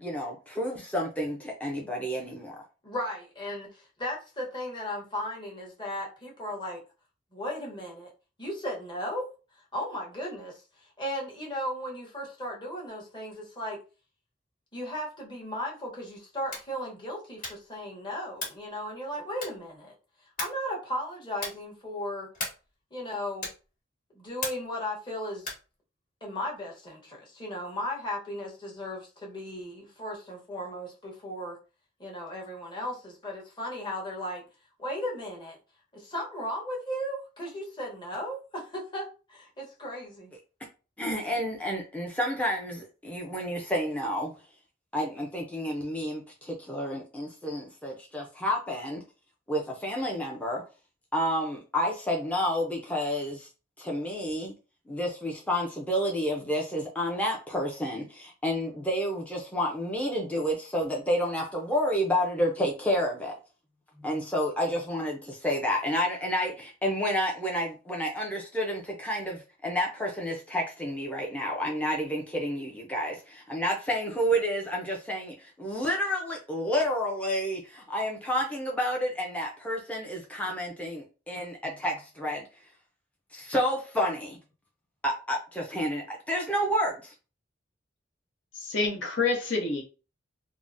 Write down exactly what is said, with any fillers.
you know, prove something to anybody anymore. Right. And that's the thing that I'm finding is that people are like, wait a minute, you said no? Oh my goodness. And, you know, when you first start doing those things, it's like, you have to be mindful because you start feeling guilty for saying no, you know, and you're like, wait a minute, I'm not apologizing for, you know, doing what I feel is in my best interest. You know, my happiness deserves to be first and foremost before, you know, everyone else's. But it's funny how they're like, wait a minute, is something wrong with you? Because you said no? It's crazy. And, and, and sometimes you, when you say no, I'm thinking of me in particular, an instance that's just happened with a family member. Um, I said no because to me, this responsibility of this is on that person, and they just want me to do it so that they don't have to worry about it or take care of it. And so I just wanted to say that. And I and I and when I when I when I understood him to kind of, and that person is texting me right now. I'm not even kidding you, you guys. I'm not saying who it is. I'm just saying literally, literally, I am talking about it, and that person is commenting in a text thread. So funny. I, I just handed it. There's no words. Synchronicity.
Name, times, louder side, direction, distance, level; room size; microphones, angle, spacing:
voice 1, 0.0-2.6 41.0-44.3 44.9-49.0 49.5-50.6 51.1-53.5 53.8-54.5 54.9-63.3 64.0-82.5 83.3-84.4 85.0-87.1, equal, 10° left, 0.4 m, -30 dB
voice 2, 2.8-6.8 7.3-8.1 8.4-9.3 9.7-10.6 11.0-13.8 14.7-19.9 20.4-22.3 22.9-23.5 24.1-25.5 26.2-31.6 32.0-34.4 34.8-35.6 35.9-40.3, equal, 25° left, 1.0 m, -36 dB
sound 1, 16.4-16.8 17.4-17.7 18.3-18.7 19.4-19.8 20.4-20.7 21.3-21.7 22.3-22.7 23.4-23.7 24.4-24.8 25.4-25.7, left 3 dB, 50° left, 1.3 m, -37 dB
voice 3, 88.6-89.8, left 4 dB, 85° left, 0.8 m, -28 dB
3.6 x 2.0 x 2.5 m
head